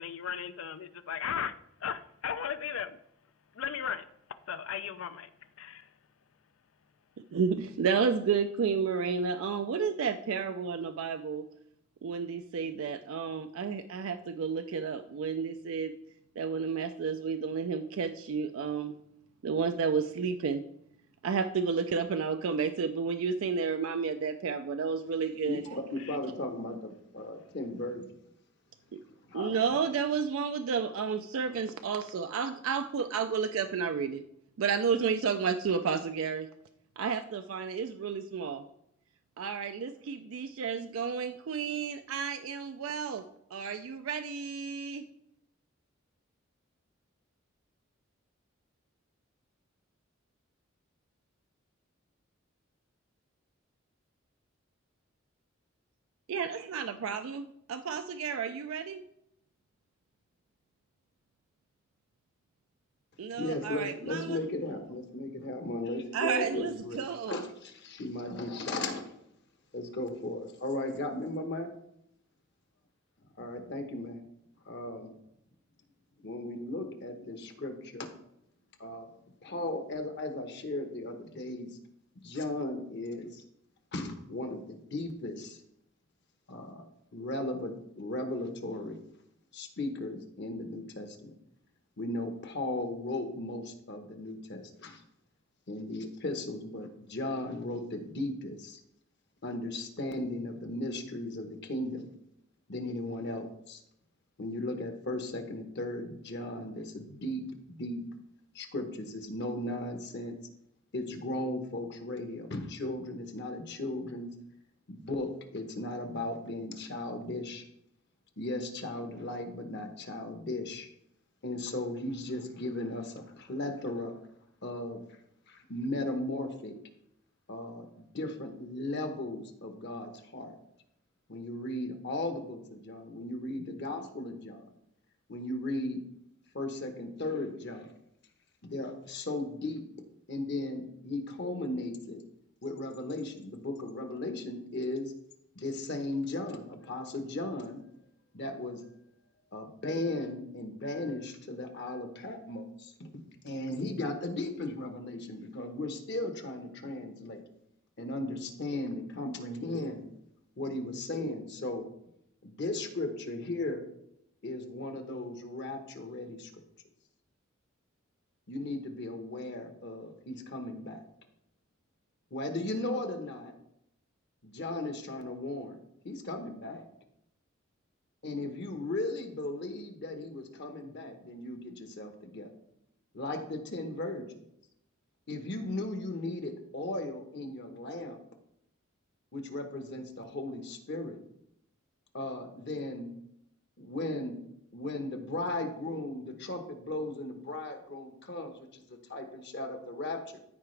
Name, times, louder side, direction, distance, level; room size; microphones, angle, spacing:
voice 1, 0.0-1.6 1.8-3.0 3.5-4.1 4.5-5.3 5.6-5.9 26.0-26.2, left 8 dB, 80° left, 0.4 m, -36 dB
voice 2, 7.3-11.5 12.0-16.0 16.4-19.0 19.4-20.7 21.2-25.8 28.9-29.0 29.3-34.2 34.6-36.5 37.0-38.7 39.4-43.3 43.5-45.1 56.3-59.0 63.2-64.4 66.1-67.4, right 6 dB, 80° right, 0.4 m, -31 dB
voice 3, 25.4-28.1 29.3-29.6 63.4-69.1 69.7-71.7 73.4-74.2 74.6-75.1 76.2-78.1 78.8-79.1 79.4-81.7 82.2-83.4 83.9-85.6 86.5-86.8 87.1-89.0 89.5-91.3 92.0-95.0 95.7-98.8 99.4-102.1 102.7-103.8 104.4-108.0 108.5-110.3 110.9-114.3 114.9-117.6 118.4-120.9 121.4-124.2 124.6-125.0 125.5-126.7 127.5-130.5 131.3-134.7 135.3-136.0 136.5-137.9 138.6-139.8 140.3-142.2 142.6-145.1 145.5-147.8 148.3-148.9 149.5-153.1 153.4-157.4 158.0-160.1 160.6-161.9 162.4-163.8 164.4-166.6 168.5-171.0 172.3-173.5 174.4-175.8 176.0-176.9 178.2-182.5 183.1-184.3 185.3-188.2 189.3-191.2 192.1-193.1 193.8-194.4 194.7-200.2, left 2 dB, 55° left, 1.1 m, -36 dB
13.5 x 4.7 x 3.3 m
head